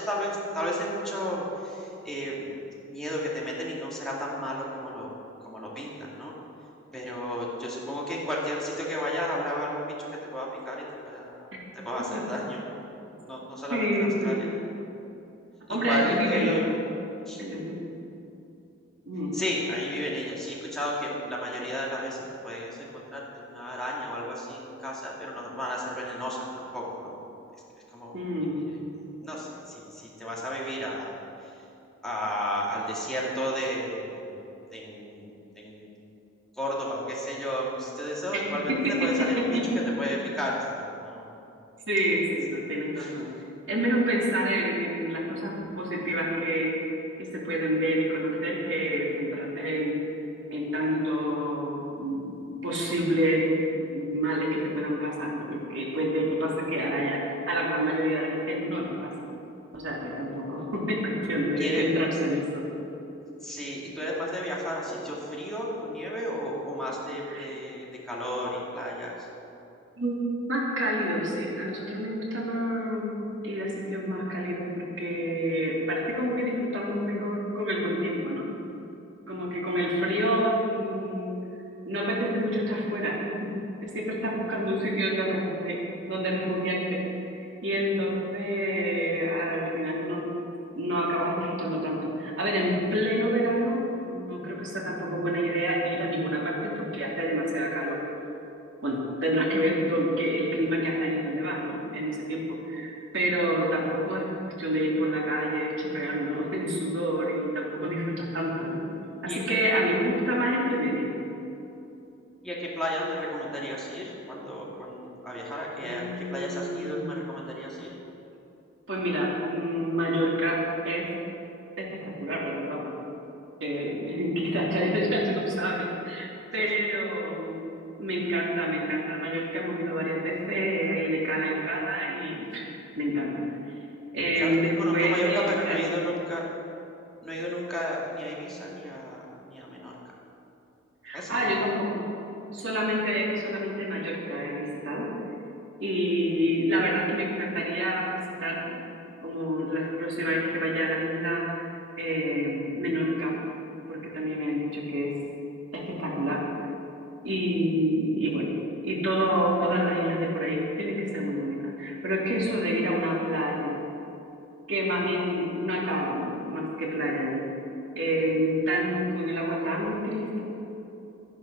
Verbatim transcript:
Tal vez, tal vez hay mucho eh, miedo que te meten y no será tan malo como lo, como lo pintan, ¿no? Pero yo supongo que en cualquier sitio que vayas habrá algún bicho que te pueda picar y te pueda, te pueda hacer daño. No, no solamente en Australia. Hombre, ahí viven ellos. Sí, ahí viven ellos. Sí, he escuchado que la mayoría de las veces puedes encontrar una araña o algo así en casa, pero no van a ser venenosas tampoco, ¿no? Es, es como... Mm. No sé, si, si te vas a vivir a, a, al desierto de, de, de Córdoba, qué sé yo, si de eso, igualmente te puede salir un bicho que te puede picar. Sí, sí, sí, tienes razón. Es mejor pensar en, en las cosas positivas que, que se pueden ver y conocer que centrarte en, en tanto posible males que te pueden pasar, porque puede que pasa que ahora ya a la gran mayoría de la gente no te pasa. O sea, que tampoco es cuestión de centrarse en eso. Sí, ¿y tú eres más de viajar a sitios fríos, con nieve, o, o más de, de, de calor y playas? Más cálidos, sí. A nosotros nos gusta más ir a sitios más cálidos porque parece como que disfrutamos mejor con el buen tiempo, ¿no? Como que con el frío no me apetece mucho estar fuera. Siempre estás buscando un sitio donde, donde refugiarte. Y entonces al final no, no acabas disfrutando tanto. A ver, en pleno verano no creo que sea tampoco buena idea ir a ninguna parte porque hace demasiada calor. Bueno, tendrás que ver todo el clima que hace en donde vas, ¿no? En ese tiempo. Pero tampoco es cuestión de ir por la calle chorreando en sudor y tampoco disfrutas tanto. Así que a mí me gusta más entre medio. ¿Y a qué playas me recomendarías ir cuando, cuando a viajar? ¿A qué, a qué playas has ido y me recomendarías ir? Pues mira, Mallorca es espectacular, ¿verdad? Eh, quizás ya no sabes, pero me encanta, me encanta. Mallorca hemos ido varias veces de cala en cala y me encanta. Eh, ¿Sabes? Conozco pues, Mallorca, pero no he ido nunca, no he ido nunca ni a Ibiza ni a, ni a Menorca. ¿Así? Ah, yo tampoco. Solamente, solamente Mallorca he visitado y la verdad que me encantaría visitar, como la próxima vez que vaya a la isla, eh, Menorca, porque también me han dicho que es espectacular y, y bueno, y todo, todas las islas de por ahí tienen que ser muy bonitas, pero es que eso de ir a una playa, que más bien una cama, más que playa, eh, tan, con el agua tan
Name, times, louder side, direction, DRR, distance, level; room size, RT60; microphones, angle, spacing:
voice 1, 0.0-2.6 2.9-5.1 5.4-6.3 6.9-11.5 11.8-12.8 13.2-14.4 15.7-16.7 17.3-17.4 19.3-27.2 27.9-28.1 29.2-31.1 32.0-34.4 34.7-35.3 35.6-35.9 36.6-38.7 39.0-39.5 40.0-41.2 43.0-43.1 61.6-61.8 63.4-69.1 109.3-109.6 112.4-116.0 116.3-117.9 134.4-136.4 137.2-139.9 141.1-141.5, equal, 5° left, -5 dB, 2.3 m, -33 dB
voice 2, 13.7-14.4 15.7-16.6 17.4-17.8 19.1-19.3 28.1-28.6 38.3-38.4 38.7-39.8 40.1-40.2 41.9-43.3 43.7-46.8 47.2-50.0 50.5-53.5 53.8-57.2 57.5-59.1 59.7-62.6 67.3-67.5 70.0-73.2 73.4-74.6 75.0-78.4 79.3-81.3 81.8-85.8 86.1-87.3 87.6-90.3 90.7-98.0 98.8-104.2 104.6-108.8 109.2-111.1 115.8-117.1 118.9-121.1 121.8-122.9 123.6-127.6 128.0-132.6 132.9-133.4 134.1-136.0 141.0-142.0 142.5-145.1 145.8-148.8 149.2-153.4 153.9-155.1 155.7-156.4 157.2-158.5 158.8-163.8 164.7-167.4 167.9-170.4, equal, 70° right, -3 dB, 3.0 m, -28 dB
13.0 x 11.0 x 6.3 m, 2.8 s
head